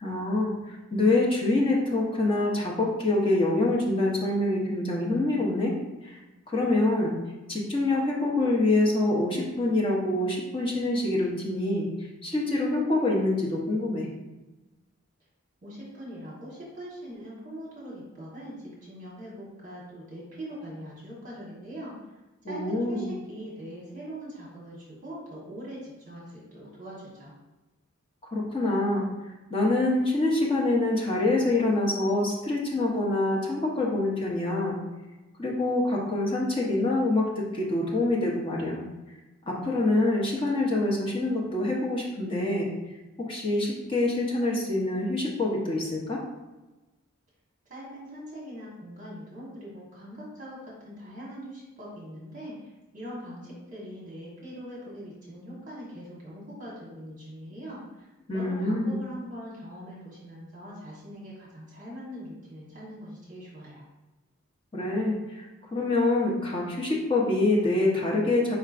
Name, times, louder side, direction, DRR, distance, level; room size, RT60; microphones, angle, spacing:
voice 1, 0.0-5.7 6.0-6.2 6.5-7.1 7.5-11.9 12.2-14.1 22.4-23.1 28.3-29.1 29.5-34.8 35.4-38.8 39.4-42.7 43.2-46.2 58.3-59.0 64.7-65.2 65.7-68.5, left 2 dB, 25° left, -4 dB, 0.9 m, -25 dB
voice 2, 15.6-18.5 18.8-21.9 22.5-27.3 47.7-58.1 58.3-63.8, equal, 35° right, -6 dB, 1.3 m, -42 dB
4.6 x 4.3 x 2.5 m, 1.1 s
head